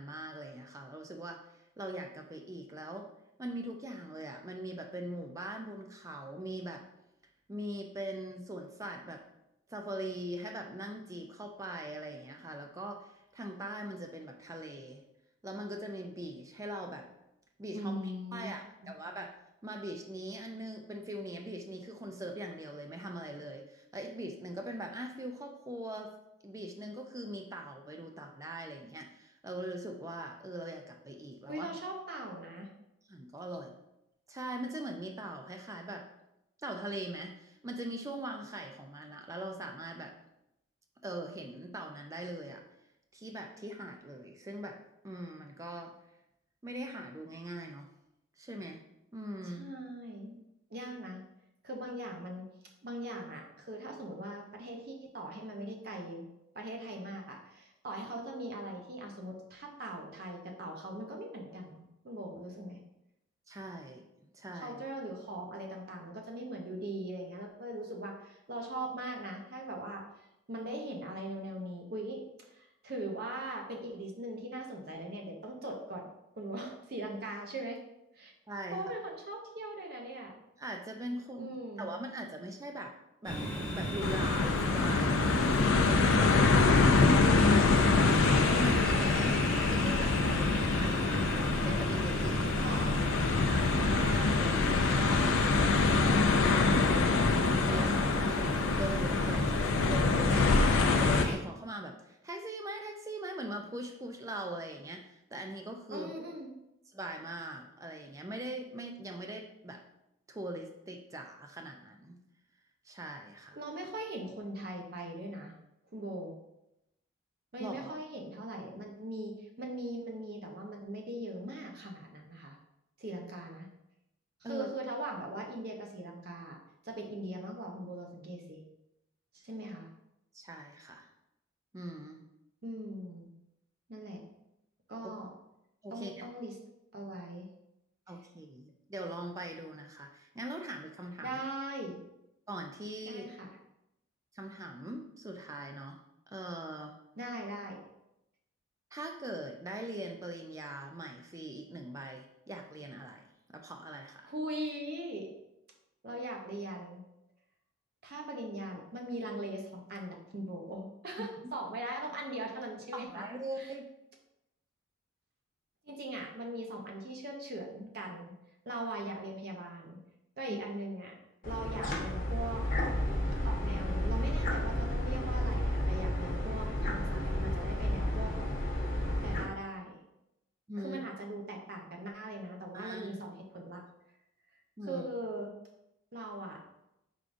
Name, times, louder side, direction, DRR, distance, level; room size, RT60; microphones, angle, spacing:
voice 1, 0.0-1.4 1.8-3.1 3.4-6.8 7.5-9.2 9.7-15.0 15.4-17.1 17.6-19.3 19.6-26.1 26.4-31.7 33.1-33.7 34.3-36.1 36.6-40.2 41.0-42.6 43.1-45.9 46.6-47.9 48.4-48.8 49.1-49.7 63.5-64.1 64.3-64.8 78.5-78.8 80.6-82.9 83.2-83.4 83.7-87.0 87.4-89.3 89.7-92.5 93.5-96.9 97.3-98.0 98.3-98.5 98.8-106.1 106.9-109.8 110.3-112.2 112.8-113.6 117.6-118.0 124.4-124.7 130.3-131.1 131.7-132.3 135.8-136.3 138.1-141.4 142.5-143.3 144.3-146.0 146.3-147.0 148.9-153.2 153.5-154.3 162.9-163.8 170.5-170.6 180.7-181.0 182.7-183.2 184.8-185.1, right 1 dB, 15° right, 3 dB, 0.4 m, -41 dB
voice 2, 17.7-18.5 31.5-32.7 49.6-50.4 50.7-51.2 51.6-52.4 52.8-56.3 56.5-62.8 64.5-70.0 70.5-72.2 72.5-76.1 76.4-77.8 78.2-78.3 78.7-80.3 81.4-81.9 86.7-87.3 89.0-89.4 92.6-93.0 97.7-98.5 105.9-106.5 113.5-115.5 115.9-116.3 117.5-122.6 123.0-123.7 124.5-126.6 126.8-128.6 129.4-129.9 132.6-133.3 133.9-134.2 134.9-135.3 135.9-136.6 136.9-137.5 141.2-142.0 143.0-143.5 147.2-147.8 154.3-155.3 156.0-157.0 158.0-163.2 163.6-163.7 165.8-168.3 168.7-170.0 170.4-171.1 171.4-172.6 173.4-178.3 179.2-180.0 180.8-183.8 184.8-185.5 186.1-186.6, right 1 dB, 50° right, 2 dB, 0.7 m, -40 dB
sound 1, 83.2-101.3, equal, 5° left, 1.0 m, -34 dB
sound 2, 84.0-101.3, left 4 dB, 80° left, 0.4 m, -26 dB
sound 3, 171.4-179.4, left 1 dB, 45° left, 1.0 m, -32 dB
4.7 x 3.7 x 2.5 m, 0.86 s
head